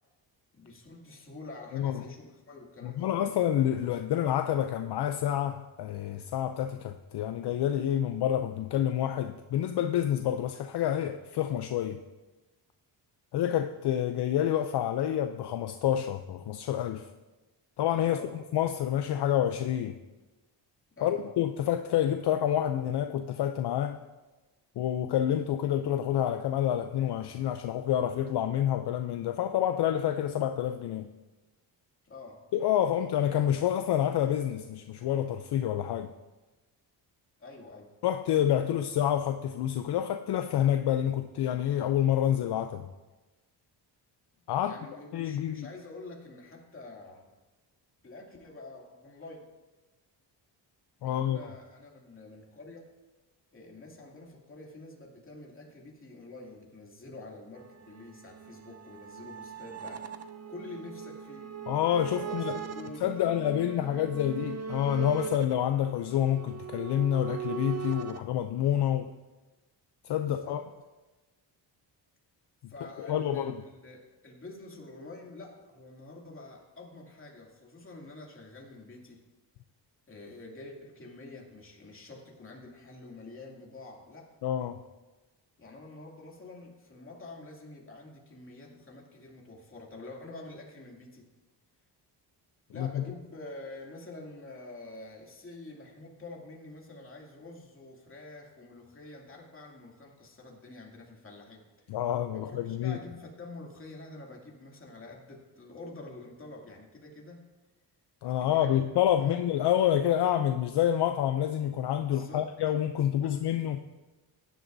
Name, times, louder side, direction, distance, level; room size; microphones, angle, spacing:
voice 1, 0.5-3.3 18.0-18.3 21.0-21.2 32.0-32.5 37.4-37.9 44.3-47.2 48.0-49.5 51.0-52.8 53.5-60.1 60.5-61.5 62.2-64.2 70.2-70.6 72.7-79.2 80.1-84.3 85.6-91.3 92.7-102.0 102.3-107.4 108.4-108.9 109.2-109.4 112.1-112.4 113.2-113.4, left 2 dB, 30° left, 2.6 m, -47 dB
voice 2, 1.7-2.0 2.8-12.0 13.3-17.1 17.8-18.2 18.5-20.0 21.0-24.0 24.8-31.1 32.5-36.1 38.0-42.9 44.5-44.8 45.1-45.7 51.0-51.4 61.7-62.6 63.0-69.1 70.0-70.6 73.0-73.6 84.4-84.8 92.8-93.0 101.9-103.0 108.2-113.8, left 11 dB, 65° left, 0.6 m, -28 dB
sound 1, 57.6-68.2, right 7 dB, 35° right, 0.6 m, -40 dB
16.0 x 11.0 x 2.7 m
cardioid pair, 110°, 43 cm